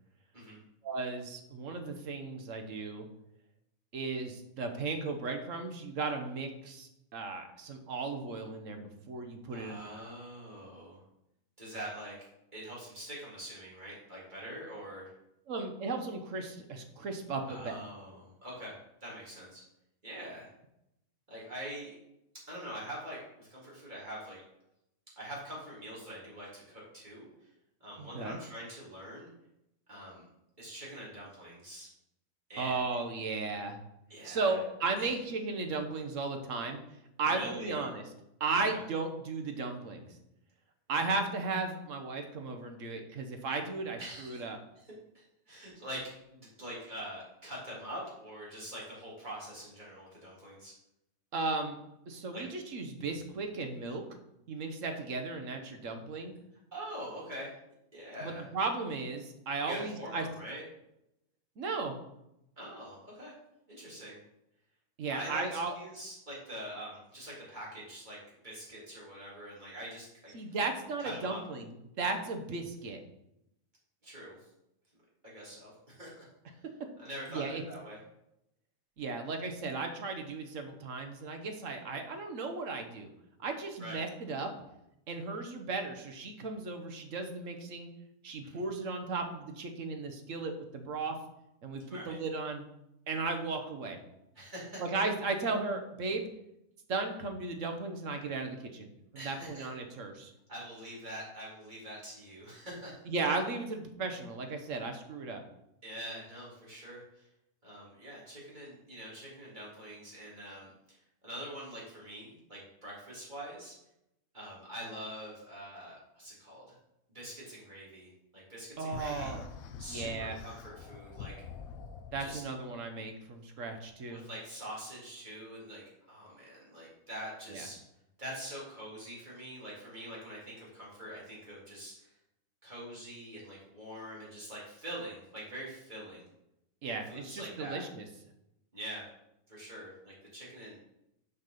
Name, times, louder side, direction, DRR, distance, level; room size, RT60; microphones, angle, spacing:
voice 1, 0.8-3.1 3.9-9.8 15.5-17.7 28.0-28.4 32.6-33.8 34.2-36.8 37.2-38.0 38.4-40.1 40.9-44.6 51.3-51.8 52.1-54.0 54.5-56.3 58.2-60.2 61.6-62.0 65.0-65.7 70.3-73.0 77.3-77.6 79.0-83.1 83.4-84.5 85.1-87.9 88.2-91.2 91.6-92.6 93.1-94.0 94.8-96.3 96.9-100.3 103.1-105.4 118.8-119.4 119.9-120.4 122.1-124.2 127.5-127.7 136.8-138.1, right 3 dB, 65° right, 5 dB, 1.4 m, -35 dB
voice 2, 9.5-11.0 11.6-12.2 12.5-15.1 17.4-19.6 20.0-20.5 21.3-21.9 22.5-24.4 25.2-27.3 27.8-29.3 29.9-30.3 30.6-31.9 32.5-32.8 34.1-34.6 35.0-35.1 37.2-37.8 38.7-38.8 44.0-44.4 44.8-50.7 52.3-52.4 56.7-57.6 57.9-58.5 59.6-60.6 62.6-63.3 63.7-64.2 65.1-68.2 68.4-70.3 71.0-71.4 74.0-74.4 75.3-76.2 77.0-78.0 83.8-84.0 88.4-88.6 91.9-92.1 94.3-94.8 99.1-99.7 100.5-103.0 105.8-107.3 107.6-111.0 111.2-113.7 114.3-116.8 117.1-119.3 119.8-121.3 122.2-122.4 124.1-127.8 128.2-132.1 132.6-136.2 136.9-137.8 138.7-139.0 139.5-140.8, equal, 35° right, -6 dB, 3.3 m, -44 dB
sound 1, 118.9-122.3, left 6 dB, 85° left, 1.1 m, -45 dB
6.4 x 5.4 x 5.8 m, 0.83 s
omnidirectional pair, 1.4 m